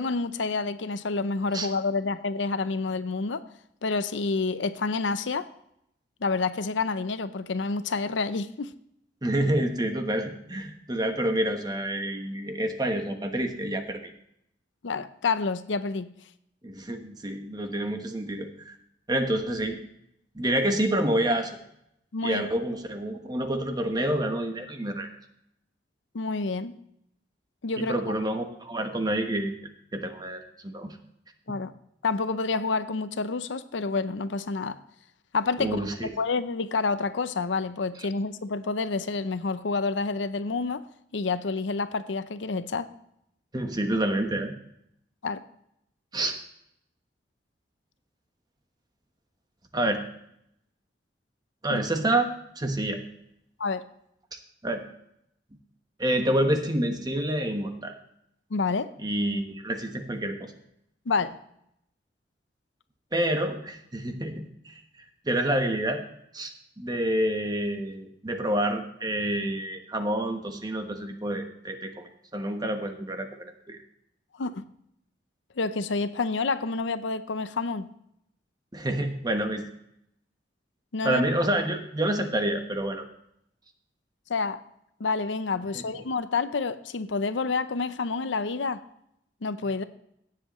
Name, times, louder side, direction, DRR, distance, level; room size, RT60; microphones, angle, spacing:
voice 1, 0.0-3.4 3.8-5.4 6.2-8.7 14.8-16.1 22.1-22.5 26.1-26.8 27.6-28.1 31.5-31.7 32.0-34.8 35.3-35.8 36.2-40.8 41.1-42.9 45.2-45.4 51.7-51.8 53.6-53.8 58.5-58.9 61.1-61.4 74.4-74.6 75.6-77.9 80.9-81.3 84.3-84.6 85.0-88.8 89.4-89.8, left 4 dB, 80° left, 13 dB, 0.6 m, -28 dB
voice 2, 9.2-14.0 16.6-18.7 19.1-19.8 20.3-21.5 22.2-25.1 27.8-29.5 29.9-31.0 31.5-31.6 35.6-36.1 43.5-44.5 46.1-46.3 49.7-50.0 51.6-52.3 52.6-53.0 54.3-54.8 56.0-57.9 59.0-60.5 63.1-64.7 65.2-66.0 66.3-73.3 73.7-73.8 78.7-79.6 81.0-83.0 85.7-85.8, right 1 dB, 20° right, 5 dB, 1.2 m, -28 dB
17.0 x 7.7 x 3.1 m, 0.75 s
head